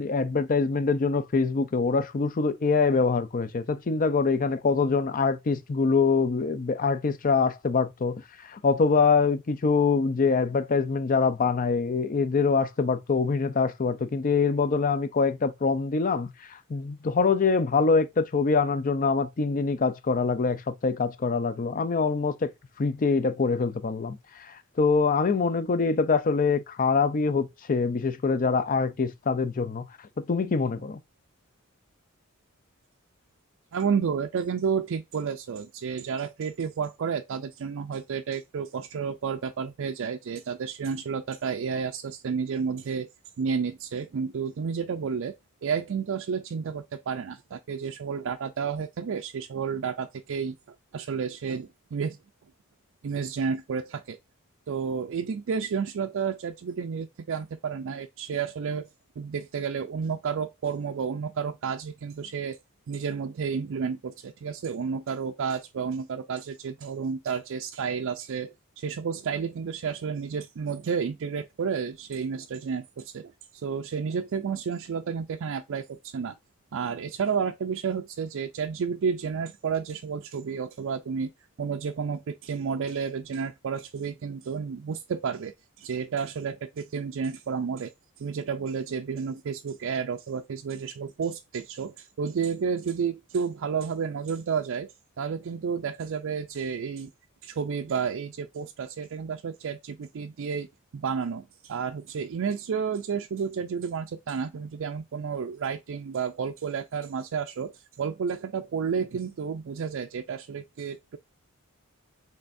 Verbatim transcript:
অ্যাডভার্টাইজমেন্টের জন্য ফেসবুকে ওরা শুধু শুধু এআই ব্যবহার করেছে। তা চিন্তা করো এখানে কতজন আর্টিস্ট গুলো আর্টিস্টরা আসতে পারতো, অথবা কিছু যে অ্যাডভার্টাইজমেন্ট যারা বানায় এ- এদেরও আসতে পারতো, অভিনেতা আসতে পারতো, কিন্তু এর বদলে আমি কয়েকটা প্রম দিলাম। ধরো যে ভালো একটা ছবি আনার জন্য আমার তিন দিনই কাজ করা লাগলো, এক সপ্তাহে কাজ করা লাগলো, আমি অলমোস্ট এক ফ্রিতে এটা করে ফেলতে পারলাম। তো আমি মনে করি এটাতে আসলে খারাপই হচ্ছে, বিশেষ করে যারা আর্টিস্ট তাদের জন্য। তো তুমি কি মনে করো? হ্যাঁ বন্ধু, এটা কিন্তু ঠিক বলেছো যে যারা ক্রিয়েটিভ ওয়ার্ক করে তাদের জন্য হয়তো এটা একটু কষ্টকর ব্যাপার হয়ে যায় যে তাদের সৃজনশীলতাটা এআই আস্তে আস্তে নিজের মধ্যে নিয়ে নিচ্ছে। কিন্তু তুমি যেটা বললে, এআই কিন্তু আসলে চিন্তা করতে পারে না, তাকে যে সকল ডাটা দেওয়া হয়ে থাকে সেই সকল ডাটা থেকেই আসলে সে ইমেজ ইমেজ জেনারেট করে থাকে। তো এই দিক দিয়ে সৃজনশীলতা চ্যাটজিপিটি নিজের থেকে আনতে পারে না, এ- সে আসলে দেখতে গেলে অন্য কারো কর্ম বা অন্য কারো কাজই কিন্তু সে নিজের মধ্যে ইমপ্লিমেন্ট করছে। ঠিক আছে, অন্য কারো কাজ বা অন্য কারো কাজের যে ধরন, তার যে স্টাইল আছে, সেই সকল স্টাইলই কিন্তু সে আসলে নিজের মধ্যে ইন্টিগ্রেট করে সে ইমেজটা জেনারেট করছে। সো সে নিজের থেকে কোনো সৃজনশীলতা কিন্তু এখানে অ্যাপ্লাই করছে না। আর এছাড়াও আরেকটা বিষয় হচ্ছে যে চ্যাট জিপিটি জেনারেট করা যে সকল ছবি, অথবা তুমি কোনো যে কোনো কৃত্রিম মডেলের জেনারেট করা ছবি কিন্তু বুঝতে পারবে যে এটা আসলে একটা কৃত্রিম জেনারেট করা মডেল। তুমি যেটা বললে যে বিভিন্ন ফেসবুক অ্যাড অথবা ফেসবুকে যে সকল পোস্ট দেখছো, ওদিকে যদি একটু ভালোভাবে নজর দেওয়া যায় তাহলে কিন্তু দেখা যাবে যে এই ছবি বা এই যে পোস্ট আছে এটা কিন্তু আসলে চ্যাট জিপিটি দিয়েই বানানো। আর হচ্ছে ইমেজ যে শুধু চ্যাট জিপিটি বানাচ্ছে তা না, তুমি যদি এমন কোনো রাইটিং বা গল্প লেখার মাঝে আসো, গল্প লেখাটা পড়লে কিন্তু বোঝা যায় যে এটা আসলে কি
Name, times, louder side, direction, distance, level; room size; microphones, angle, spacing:
voice 1, 0.0-8.2 8.5-22.5 22.8-29.9 30.2-31.0, left 4 dB, 40° left, 0.5 m, -24 dB
voice 2, 33.7-43.1 43.4-45.4 45.6-50.6 50.9-52.2 53.0-54.2 54.7-58.9 59.2-62.6 62.9-76.3 76.7-81.3 81.6-87.9 88.2-97.1 97.4-100.7 100.9-111.2, right 6 dB, 60° right, 0.4 m, -31 dB
5.5 x 3.4 x 2.6 m
head